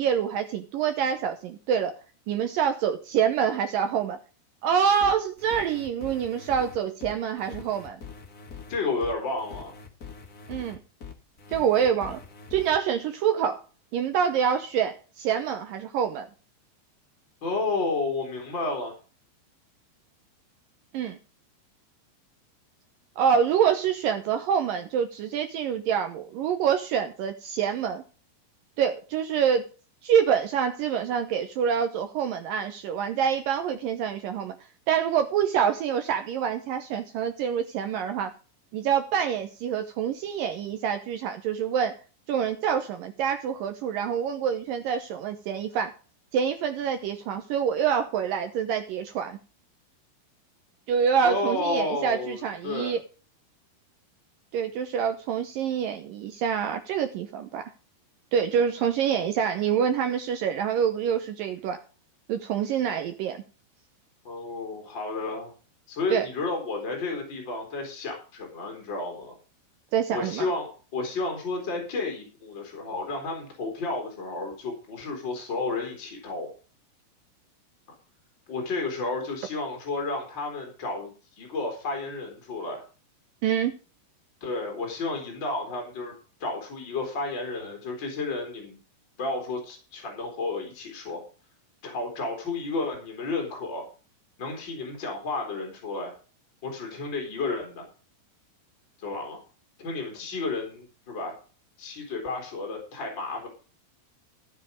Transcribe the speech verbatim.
夜路还请多加小心。对了，你们是要走前门还是要后门？哦，是这里引入，你们是要走前门还是后门？这个我有点忘了。嗯，这个我也忘了。就你要选出出口，你们到底要选前门还是后门？哦，我明白了。嗯。哦，如果是选择后门，就直接进入第二幕；如果选择前门，对，就是剧本上基本上给出了要走后门的暗示，玩家一般会偏向于选后门。但如果不小心有傻逼玩家选成了进入前门的话，你就要扮演西河，重新演绎一下剧场，就是问众人叫什么，家住何处，然后问过一圈再审问嫌疑犯。嫌疑犯正在叠床，所以我又要回来，正在叠船。就又要重新演一下剧场一、哦、对, 对，就是要重新演一下这个地方吧。对，就是重新演一下，你问他们是谁，然后又又是这一段，就重新来一遍。哦，好的。所以你知道我在这个地方在想什么，你知道吗？在想什么？我希望我希望说在这一幕的时候，让他们投票的时候，就不是说所有人一起投。我这个时候就希望说让他们找一个发言人出来，嗯，对，我希望引导他们就是找出一个发言人，就是这些人你们不要说全都和我一起说，找找出一个你们认可能替你们讲话的人出来，我只听这一个人的就完了，听你们七个人是吧，七嘴八舌的太麻烦。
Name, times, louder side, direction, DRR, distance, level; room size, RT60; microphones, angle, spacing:
voice 1, 0.0-2.0 2.3-4.2 4.6-8.0 10.5-10.8 11.5-12.2 12.5-13.6 13.9-16.3 20.9-21.2 23.2-28.0 28.8-29.6 30.0-34.6 34.9-38.3 38.7-41.9 42.3-45.9 46.3-49.4 50.9-53.0 54.5-57.6 58.3-61.8 62.3-63.4 66.1-66.3 69.9-70.5 83.4-83.8, right 8 dB, 75° right, 8 dB, 2.1 m, -26 dB
sound 1, 5.0-12.8, left 6 dB, 70° left, 0.8 m, -43 dB
voice 2, 8.7-9.7 17.4-18.9 51.2-52.9 64.2-65.5 65.9-69.4 70.1-76.5 78.5-82.8 84.4-86.1 86.4-88.8 89.2-91.2 91.8-93.8 94.4-96.1 96.6-97.9 99.0-99.4 99.8-101.3 101.8-103.5, left 3 dB, 25° left, 2 dB, 3.9 m, -31 dB
14.5 x 7.6 x 5.1 m, 0.36 s
omnidirectional pair, 5.0 m